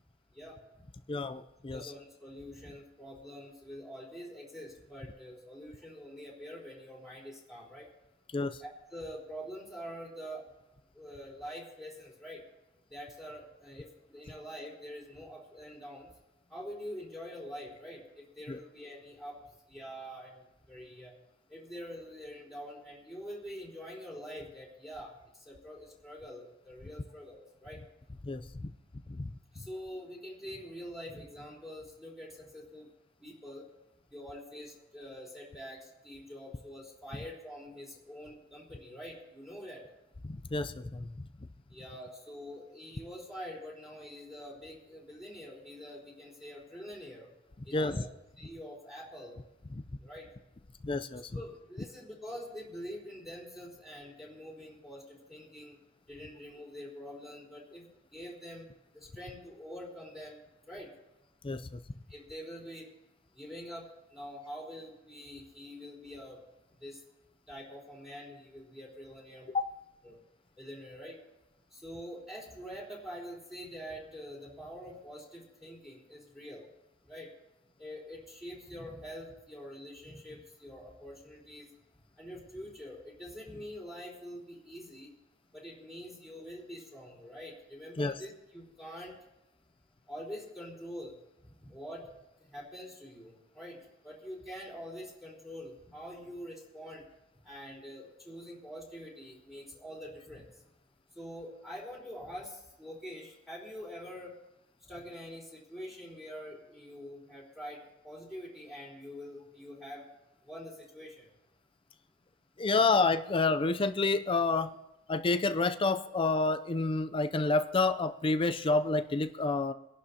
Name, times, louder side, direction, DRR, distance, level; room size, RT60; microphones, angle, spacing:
voice 1, 1.1-1.8 8.3-8.6 18.5-18.6 28.2-28.7 29.1-29.3 40.2-41.2 47.7-48.0 49.7-49.8 50.8-51.3 61.4-61.8 69.5-69.6 88.0-88.1 112.6-114.7 115.1-119.7, left 3 dB, 25° left, 11 dB, 0.4 m, -29 dB
voice 2, 1.7-7.9 8.6-10.4 10.9-12.4 12.9-16.1 16.5-19.4 19.7-21.1 21.5-27.8 29.5-32.9 33.2-33.7 34.1-39.8 41.7-47.3 47.6-48.1 48.4-49.4 50.0-50.3 51.3-55.8 56.1-58.7 58.9-60.4 60.7-60.9 62.1-62.9 63.3-66.4 66.8-67.0 67.5-69.5 70.0-70.2 70.6-71.2 71.7-76.7 77.1-77.3 77.8-81.7 82.2-85.1 85.5-89.2 90.1-91.2 91.4-92.1 92.4-97.0 97.4-100.6 101.2-104.4 104.8-110.0 110.4-111.3, equal, ahead, -4 dB, 3.9 m, -45 dB
24.5 x 11.5 x 2.8 m, 0.93 s
head